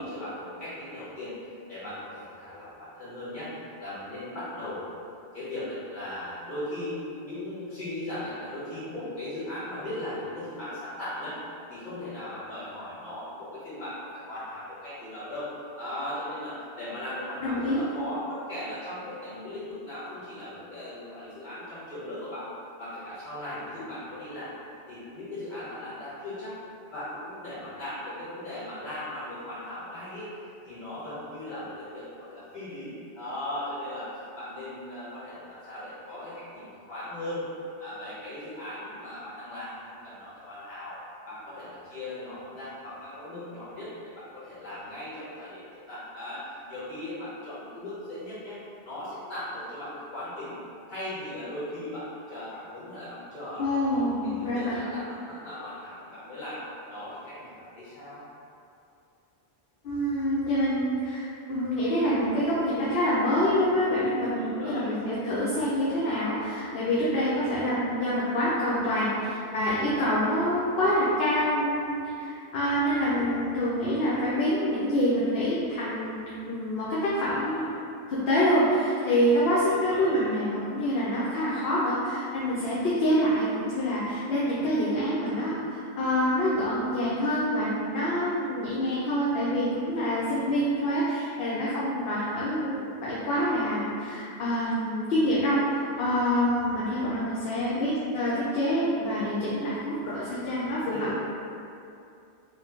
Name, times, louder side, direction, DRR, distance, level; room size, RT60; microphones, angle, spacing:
voice 1, 0.0-1.3 1.7-3.5 3.8-4.9 5.3-11.4 11.7-15.5 15.8-22.5 22.8-24.5 24.9-26.5 26.9-30.3 30.6-37.4 37.8-41.0 41.3-46.4 46.7-50.6 50.9-56.6 56.9-58.2 64.3-65.0 77.2-77.8 79.6-80.3 84.5-84.7 85.2-85.5 90.2-90.5 100.9-101.1, left 1 dB, 45° left, -11 dB, 1.2 m, -38 dB
voice 2, 17.4-17.8 53.6-54.9 59.8-77.6 78.1-101.1, equal, 70° left, -8 dB, 0.7 m, -26 dB
3.0 x 2.0 x 3.4 m, 2.5 s
omnidirectional pair, 1.1 m